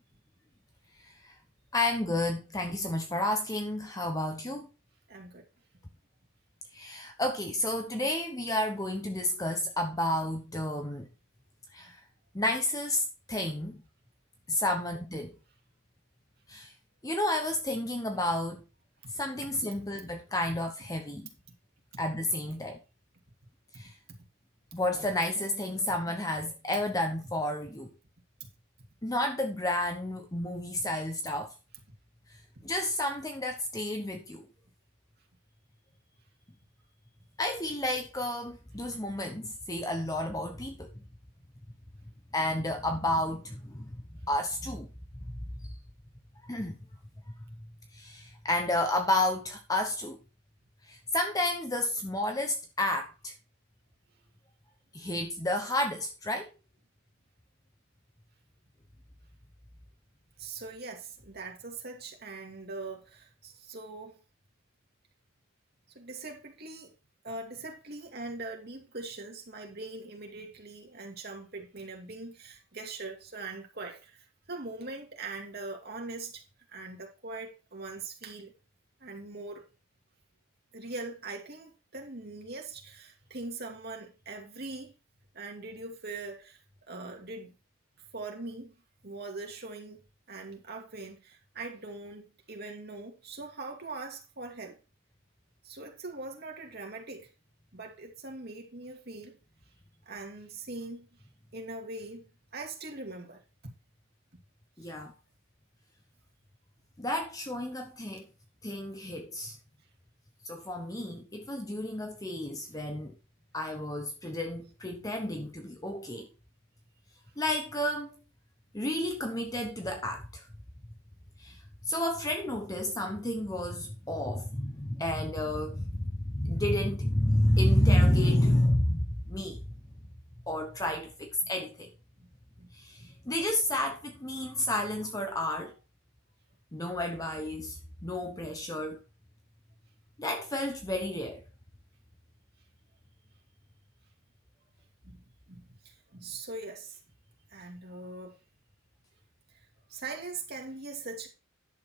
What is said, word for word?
I'm good. Thank you so much for asking. How about you? I'm good. Okay, so today we are going to discuss about um, nicest thing someone did. You know, I was thinking about something simple but kind of heavy at the same time. What's the nicest thing someone has ever done for you? Not the grand movie style stuff, just something that stayed with you. I feel like um those moments say a lot about people and uh, about us too, and uh, about us too. Sometimes the smallest act hits the hardest, right? So yes, that's a such and uh, so so deceptively, uh, deceptively and uh, deep questions. My brain immediately and jump between a big gesture so and quiet. So moment and uh, honest and the quiet ones feel and more real. I think the nearest thing someone every and did you feel uh, did for me was a showing and up when I don't even know so how to ask for help. So it was not a dramatic, but it's a made me feel and seen in a way I still remember. Yeah, that showing up th- thing hits. So for me, it was during a phase when I was pretend- pretending to be okay, like um, really committed to the act. So a friend noticed something was off and uh, didn't interrogate me or try to fix anything. They just sat with me in silence for hours, no advice, no pressure. That felt very rare. So yes, and uh, silence can be a such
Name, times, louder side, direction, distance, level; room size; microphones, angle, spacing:
voice 1, 1.0-1.4 1.7-4.7 6.7-11.1 11.7-12.0 12.3-13.8 14.5-15.4 16.5-16.7 17.0-18.6 19.1-21.3 22.0-22.8 23.7-24.0 24.7-27.9 29.0-31.5 32.3-34.5 37.4-41.0 42.3-44.0 44.3-44.9 45.3-45.7 46.4-46.8 47.9-50.2 50.8-53.3 54.9-56.5 104.8-105.1 107.0-108.3 108.6-109.6 110.4-113.2 113.5-116.3 117.4-118.2 118.7-120.5 121.4-129.6 130.5-131.9 132.7-135.8 136.7-139.0 140.2-141.4, left 1 dB, 15° left, 1.0 m, -31 dB
voice 2, 5.1-5.4 60.4-64.2 65.9-66.9 67.2-76.4 76.7-78.5 79.0-79.7 80.7-84.9 85.3-86.6 86.9-87.5 88.1-88.7 89.0-90.0 90.3-94.8 95.6-97.3 97.7-99.4 100.1-101.1 101.5-102.2 102.5-103.4 132.2-132.3 132.6-132.7 133.0-133.1 145.0-145.2 145.5-147.0 147.5-148.3 149.9-151.3, right 3 dB, 45° right, 2.5 m, -41 dB
10.5 x 7.1 x 4.5 m
head